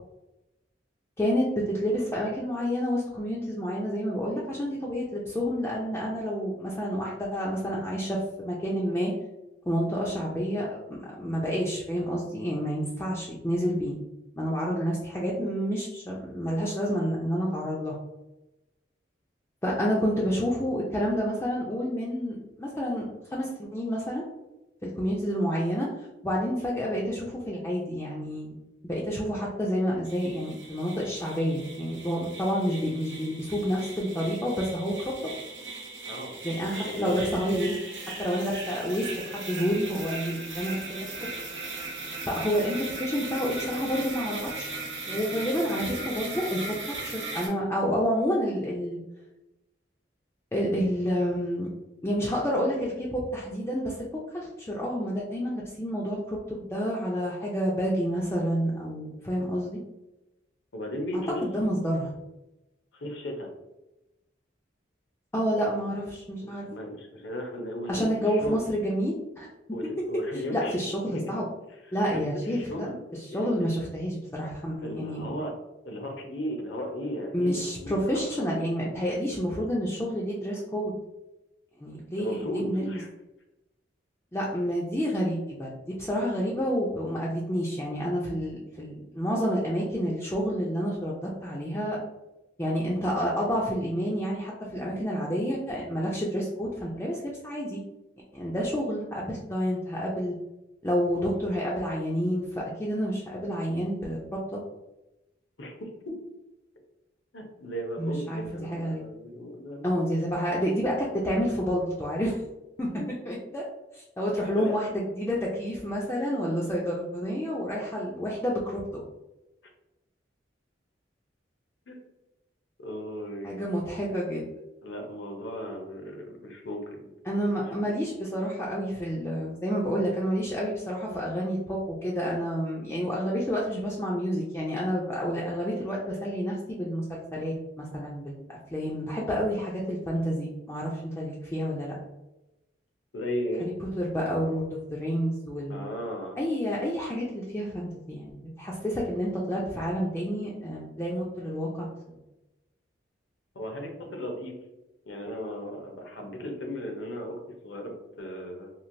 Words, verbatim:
كانت بتتلبس في اماكن معينه وسط كوميونيتيز معينه زي ما بقول لك، عشان دي طبيعه لبسهم. لان انا لو مثلا واحده مثلا عايشه في مكان ما في منطقه شعبيه، م- ما بقاش فاهم قصدي ايه، ما ينفعش يتنزل بيه. ما انا بعرض لنفسي حاجات مش ملهاش لازمه ان إن انا اتعرض لها. فانا كنت بشوفه الكلام ده مثلا قول من مثلا خمس سنين مثلا في الكوميونيتيز المعينه. وبعدين فجاه بقيت اشوفه في العادي يعني. بقيت اشوفه حتى زي ما زي يعني في المناطق الشعبيه يعني. هو طبعا مش بي مش بيلبسوه بنفس الطريقه، بس هو كروب توب. يعني انا حتى لو لابسه هاي ويست، حتى لو انا لابسه ويست لحد زوري، هو اللي انا لابسه ويست. فهو الانتربريتيشن بتاعه ايه بصراحه برضه ما اعرفش. وغالبا على فكره برضه البوب كالتشر، انا او او عموما ال ال آم، يعني مش هقدر اقول لك الكي بوب تحديدا، بس البوب كلتشر اه هم دايما لابسين موضوع الكروب توب ده على حاجه باجي مثلا، او فاهم قصدي. وبعدين اعتقد بيلبسوه ده مصدرها. صيف شتاء. اه لا ما اعرفش، مش عارف. ما مش مش عارف ازاي، عشان وسط الجو في الشغل. مصر جميل. وال- لا في ويمشي الشغل صعب. لا يا في شيخ لا، الشغل في الشغل ما يعني، شفتهاش بصراحه حم... اللي يعني. هو اللي هو كلين، اللي هو ايه يعني، مش بروفيشنال يعني، ما متهيأليش المفروض ان الشغل ليه دريس كود. يعني ليه ليه المفروض. بنلبس؟ لا ما دي غريبة، دي بصراحة غريبة وب- وما قابلتنيش يعني. أنا في ال... في ال- معظم الأماكن الشغل اللي أنا اترددت عليها، يعني أنت أ- أضعف الإيمان يعني، حتى في الأماكن العادية مالكش دريس كود، فأنت لابس لبس عادي. يعني ده شغل، هقابل كلاينت، هقابل لو دكتور هيقابل عيانين، فأكيد أنا مش هقابل عيان بكروب توب. زي ما مش قلت عارفة، دي حاجة غريبة. كده بيقولوا. اه دي تبقى حاجة- دي, دي بقى كانت تتعمل في بلطو، عارف. انت لو تروح لهم واحدة جديدة تكليف مثلا ولا صيدلانية ورايحة الوحدة بكروب توب، حاجة أوي. مضحكة جدا. لا الموضوع م- مش ممكن. انا ما- ماليش بصراحة قوي في ال... زي ما بقول لك انا ماليش قوي بصراحة في اغاني البوب وكده. انا يعني واغلبية الوقت مش بسمع ميوزك يعني. انا ب... أو لا، اغلبية الوقت بسلي نفسي بالمسلسلات مثلا، بالافلام. بحب قوي الحاجات الفانتازي، ما اعرفش انت ليك فيها ولا لا. زي هاري ايه؟ بوتر بقى ولورد اوف ذا رينجز وال... اه. اي اي حاجات اللي فيها فانتزي يعني، بتحسسك ان انت طلعت في عالم تاني آه، لا يمت للواقع بصله. هو هاري بوتر لطيف يعني، انا ما- حبيت الفيلم لان انا اختي الصغيره بت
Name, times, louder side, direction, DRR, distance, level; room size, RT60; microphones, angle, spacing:
voice 1, 1.2-9.1 9.7-13.9 14.4-18.0 19.6-24.2 24.8-25.9 26.2-28.6 28.9-35.1 36.4-37.8 38.2-41.0 42.3-44.7 45.1-46.6 46.9-49.0 50.5-51.7 52.0-59.8 61.4-62.1 65.3-66.6 67.9-69.5 70.5-71.5 71.9-72.9 73.2-75.3 77.3-80.9 81.8-82.9 84.3-85.7 86.0-92.0 92.6-97.2 97.4-97.8 98.3-100.3 100.8-104.6 108.0-109.0 109.8-112.4 112.8-112.9 113.3-113.6 113.9-119.0 123.4-124.4 127.2-142.0 144.0-146.0 146.4-151.9, equal, 15° left, -5 dB, 0.3 m, -29 dB
sound 1, 30.1-47.5, right 3 dB, 80° right, 0.9 m, -38 dB
voice 2, 36.0-36.4 36.8-37.1 42.2-42.4 60.7-61.4 62.9-63.5 66.4-68.6 69.7-70.8 71.1-71.3 72.1-72.2 72.5-73.0 73.3-73.7 74.8-75.5 75.8-78.0 82.2-83.1 105.6-106.1 107.3-109.8 112.9-113.1 114.6-114.7 121.9-122.0 122.8-123.6 124.8-127.1 127.6-128.0 143.1-143.7 145.7-146.4 153.5-154.5 155.1-158.7, equal, 75° left, 2 dB, 0.7 m, -36 dB
3.1 x 2.5 x 2.6 m, 0.96 s
head